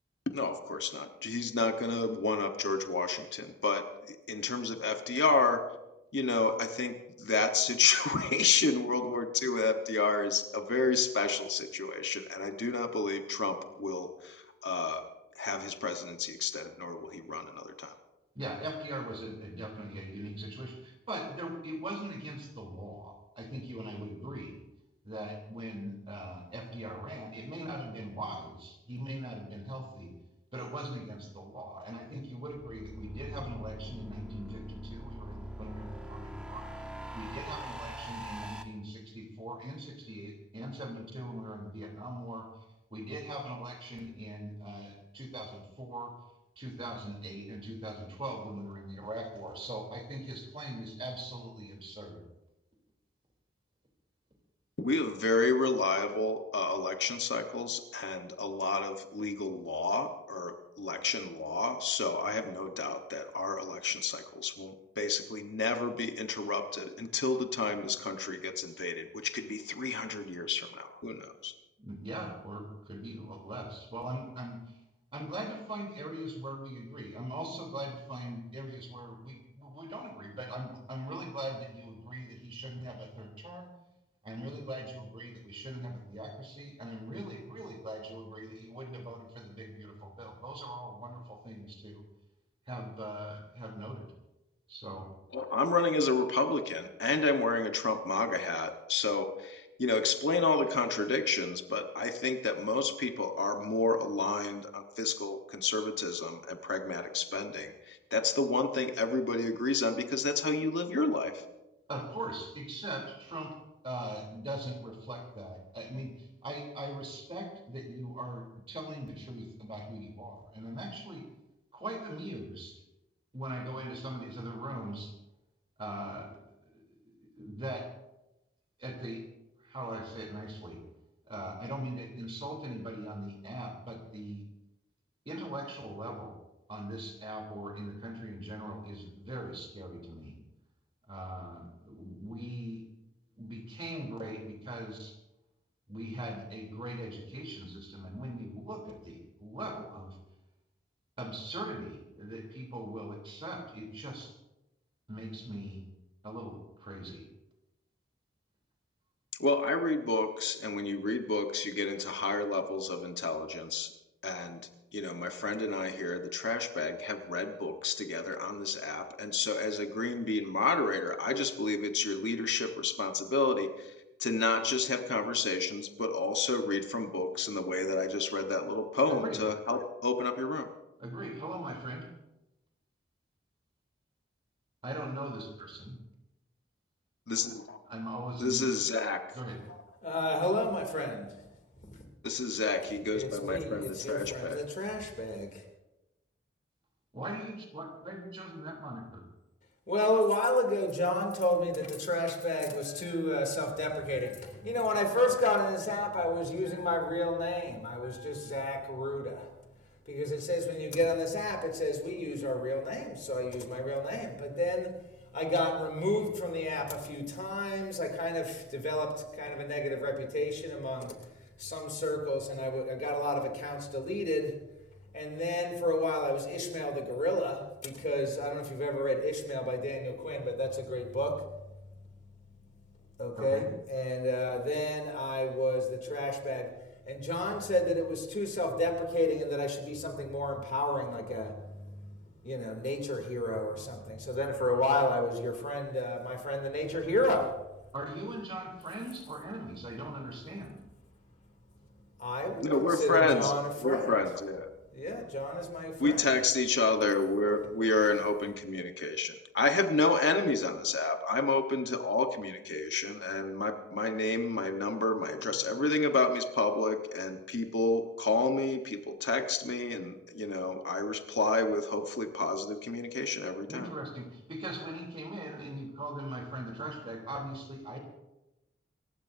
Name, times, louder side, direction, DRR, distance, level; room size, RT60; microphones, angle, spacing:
voice 1, 0.3-5.6 6.1-15.0 15.4-17.9 54.8-71.5 95.3-111.4 159.4-163.9 164.2-164.6 164.9-173.9 174.2-180.7 187.3-187.8 188.4-189.2 192.2-194.6 252.6-253.6 253.8-254.7 256.0-273.9, left 4 dB, 80° left, 6 dB, 1.2 m, -30 dB
voice 2, 18.3-24.6 25.0-30.1 30.5-36.6 37.1-42.5 42.9-46.1 46.6-52.2 71.8-74.8 75.1-83.7 84.2-92.0 92.7-94.1 94.7-95.1 111.9-113.6 113.8-121.2 121.7-122.8 123.3-125.1 125.8-127.1 127.4-127.9 128.8-129.2 129.6-130.8 131.3-134.4 135.2-136.3 136.7-140.4 141.1-142.8 143.3-145.2 145.9-150.2 151.2-154.3 155.1-155.8 156.2-157.2 179.1-179.4 181.0-182.1 184.8-186.0 187.9-188.7 189.3-189.6 197.1-199.2 233.4-233.7 247.9-250.8 273.7-278.0, right 1 dB, 30° right, 1 dB, 3.3 m, -41 dB
sound 1, 32.5-38.6, equal, 5° right, 1.2 m, -42 dB
voice 3, 190.0-191.3 193.1-195.6 199.9-209.5 210.1-214.9 215.3-219.1 219.3-221.1 221.6-224.5 225.1-231.3 233.2-236.7 237.1-241.5 242.4-247.5 252.2-254.1 254.9-256.3, left 1 dB, 45° left, 3 dB, 2.8 m, -31 dB
27.5 x 15.5 x 2.7 m, 0.95 s
head